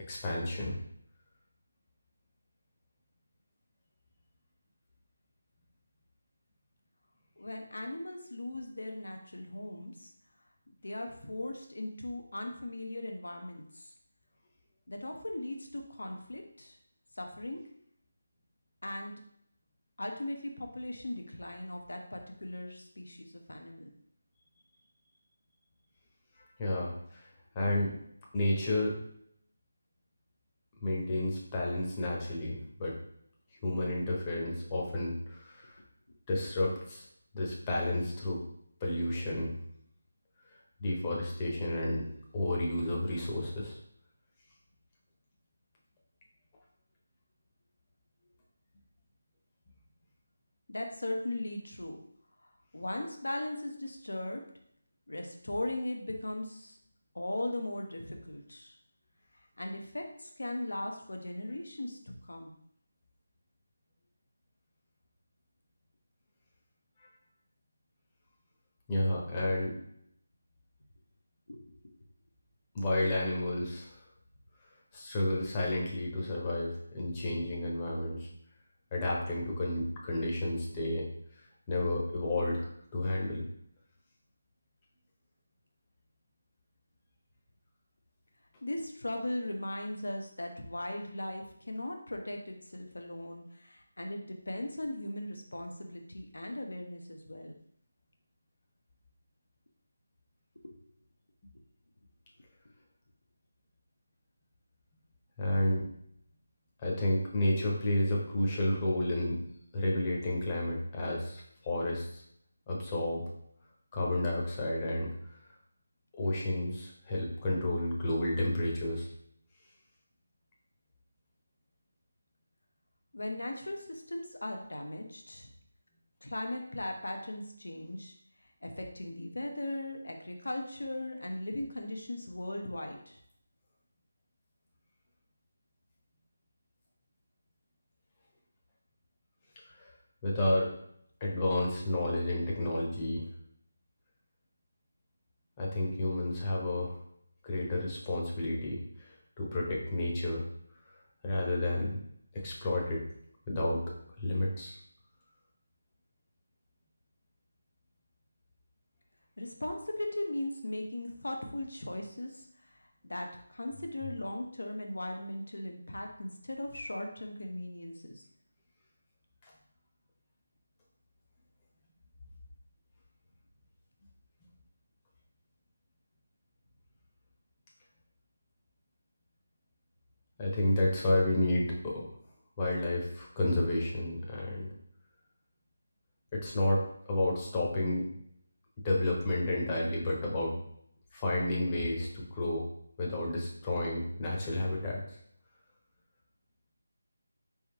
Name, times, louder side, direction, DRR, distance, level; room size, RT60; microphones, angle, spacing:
voice 1, 0.1-0.8 26.6-27.2 27.5-27.9 28.3-29.0 30.8-32.9 33.6-35.8 36.3-37.0 37.3-38.4 38.8-39.5 40.8-42.0 42.3-43.8 68.9-69.7 72.7-73.9 74.9-78.3 78.9-81.0 81.7-83.5 105.4-105.8 106.8-109.4 109.7-112.2 112.7-113.2 113.9-115.1 116.1-119.1 139.8-139.9 140.2-140.7 141.2-143.3 145.6-146.9 147.4-148.8 149.4-150.5 151.2-152.0 152.3-153.0 153.5-153.8 154.2-154.8 180.4-182.0 182.6-184.7 186.3-186.8 187.1-188.1 188.8-190.6 191.1-192.7 193.0-195.0, left 1 dB, 20° left, -3 dB, 0.9 m, -31 dB
voice 2, 7.4-10.1 10.8-13.9 14.9-16.8 17.2-17.6 18.8-19.1 20.0-23.9 26.8-26.9 50.7-52.0 52.7-54.4 55.1-56.8 57.1-58.8 59.6-62.5 71.5-72.0 88.6-97.6 100.6-100.7 123.1-125.5 126.2-128.1 128.6-133.2 159.4-162.5 163.0-168.2, left 1 dB, 85° left, 3 dB, 0.9 m, -38 dB
4.3 x 3.5 x 2.9 m, 0.69 s
figure-of-eight pair, 170°, 0 cm